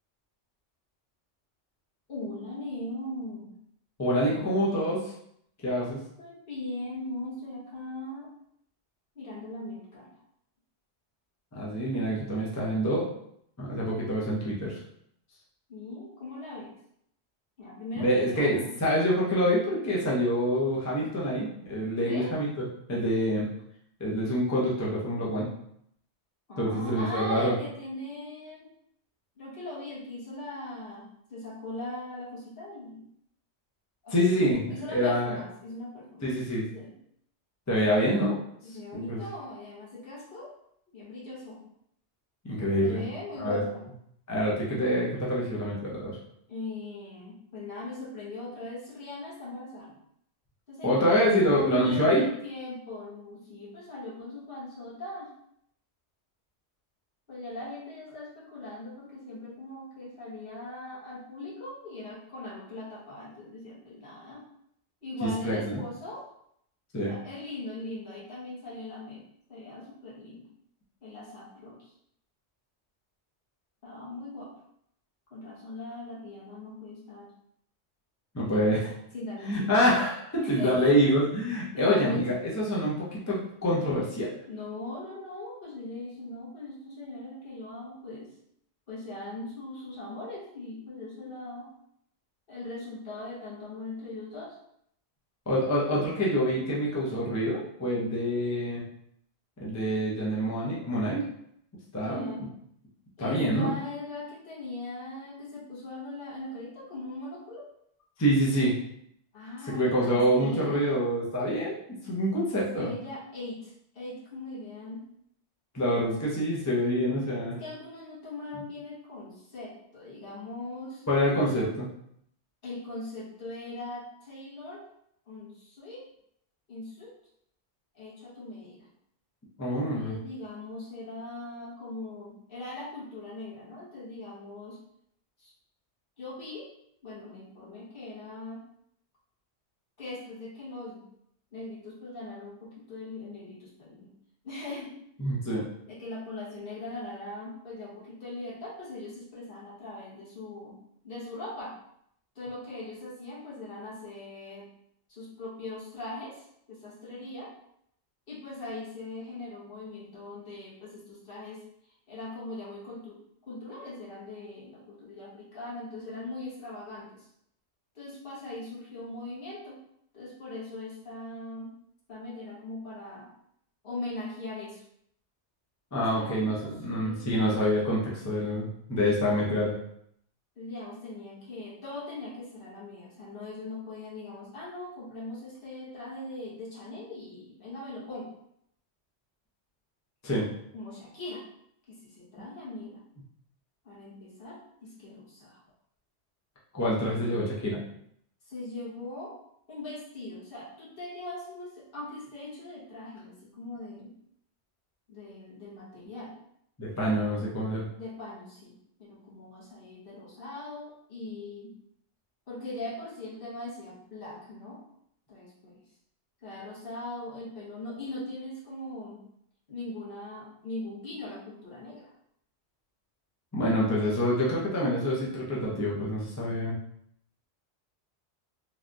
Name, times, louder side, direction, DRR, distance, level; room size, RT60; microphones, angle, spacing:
voice 1, 2.1-3.6 6.2-8.3 9.1-10.2 15.7-16.7 17.6-18.1 18.3-18.7 22.0-22.3 26.5-28.7 29.4-33.0 34.0-36.3 36.6-36.9 37.9-38.0 38.6-40.5 40.9-41.6 42.8-43.8 46.5-50.0 50.7-51.2 51.5-55.3 57.3-64.4 65.0-66.2 67.1-69.2 69.5-70.4 71.0-71.9 73.8-74.5 75.3-77.3 78.4-78.8 79.1-80.0 80.4-81.2 81.7-82.2 84.5-88.3 88.9-91.7 92.5-94.5 102.0-102.5 103.2-107.6 109.3-111.0 112.8-115.0 117.6-121.0 122.6-124.8 125.3-126.0 126.7-127.1 127.9-128.9 129.9-134.8 135.4-135.5 136.2-136.7 137.0-138.6 140.0-141.0 141.5-144.1 144.4-144.9 145.9-150.7 151.0-151.7 152.3-154.7 155.1-157.5 158.3-161.6 162.1-167.3 167.9-169.8 170.1-171.7 172.1-173.3 173.8-174.8 176.0-177.3 180.6-188.3 190.7-191.4 191.9-193.0 193.8-195.6 198.4-199.3 199.7-204.1 205.1-206.3 207.0-207.5 207.9-208.7 209.0-211.7 212.5-214.8 215.3-215.8 216.4-219.2 219.7-222.1, left 2 dB, 55° left, -6 dB, 1.2 m, -40 dB
voice 2, 4.0-5.0 5.6-6.0 11.5-13.0 13.6-14.8 18.0-22.5 22.9-23.5 24.0-25.5 26.6-27.5 34.1-35.3 36.2-36.7 37.7-38.4 38.9-39.2 42.4-43.0 43.4-43.6 44.3-46.2 50.8-52.2 65.2-65.8 66.9-67.1 78.3-78.9 79.4-84.3 95.5-98.8 99.6-101.2 101.9-102.3 103.2-103.7 108.2-108.7 109.7-111.7 112.0-112.9 115.7-117.6 121.1-121.9 129.6-130.1 145.2-145.6 175.9-179.7 190.2-190.4 196.7-197.8 206.8-207.8 223.5-226.7, equal, 25° left, -5 dB, 0.4 m, -26 dB
3.3 x 2.3 x 2.5 m, 0.70 s
omnidirectional pair, 1.2 m